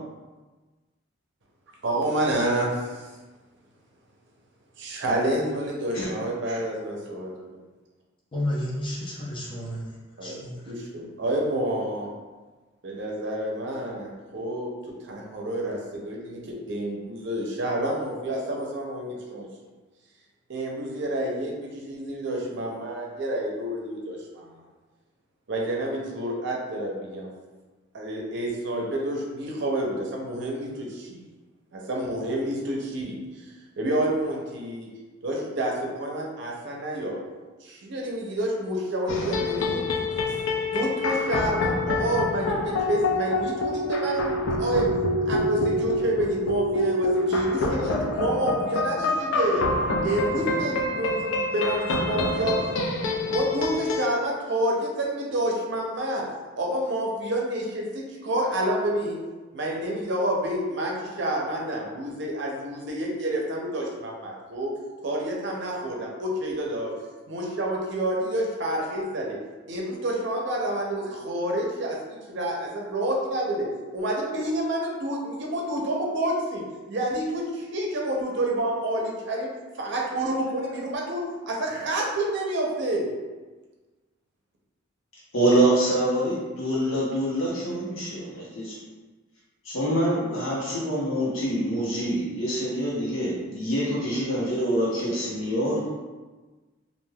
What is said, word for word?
آقا منم چالش ولی داشتم بعد از من صحبت او مگه میشه چالش رو آیا ما به نظر من خب تو تنها راه رستگاری اینه که امروز داده شهروند مافیا هستم واسه من مهمه چی کنه امروز یه رأی یک بکشی زیر داشت محمد، یه رأی دو بدی به داشت محمد وگرنه به جرئت دارم میگم اسنایپر داشت میخوابه بود. اصلا مهم نیست تو چی، اصلا مهم نیست تو چی. ببین آقای مونتی داشت دست و پای من اصلا نیا چی داری میگی داشت مشتبایی دو تا شهروند آقا مگه به کس مگه میتونید به من آقای عباس جوکر بگید مافیا واسه چی شده ما مافیا نداشتیم که امروز به ما مافیا ما دو تا شهروند تارگت زدیم به داش محمد. آقا مافیا نشسته چیکار الان ببین من نمیگم آقا به من که شهروندم روز از روز یک گرفتم رو داش محمد خب تارگت هم نخوردم اوکی داداش مشتبه تیاری داشت چرخه زده امروز داش محمد بر روند بازی خارج شه از هیچ راه اصلا راهی نداره اومده بین من و دو میگه ما دوتا ما باکسیم. یعنی تو چی که ما دوتایی با هم عالی کردیم فقط تو رو بکنی بیرون من تو اصلا خط بود نمیافته اولا سواری دولا دولا شروع میشه چون من همسو با موتی موجی یه سریا دیگه یک و کشیدم جلو اوراکل سینیور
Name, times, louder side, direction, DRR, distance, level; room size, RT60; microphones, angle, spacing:
voice 1, 1.8-3.1 4.8-7.3 10.2-10.4 10.7-12.1 12.8-19.5 20.5-24.4 25.5-27.3 27.9-31.2 31.7-33.2 33.8-34.9 35.2-37.2 37.6-39.8 40.3-44.9 45.3-49.7 50.0-52.6 53.3-56.2 56.6-59.2 59.5-64.7 65.0-66.9 67.3-69.4 69.7-73.7 73.9-79.5 79.7-83.1, right 1 dB, 60° right, -1 dB, 0.6 m, -29 dB
voice 2, 8.3-10.7, left 1 dB, 25° left, -5 dB, 0.6 m, -32 dB
sound 1, 39.1-54.1, left 2 dB, 70° left, 0.4 m, -26 dB
voice 3, 85.3-88.8 89.6-95.8, right 1 dB, 90° left, -6 dB, 1.0 m, -25 dB
3.3 x 2.5 x 2.3 m, 1.3 s
head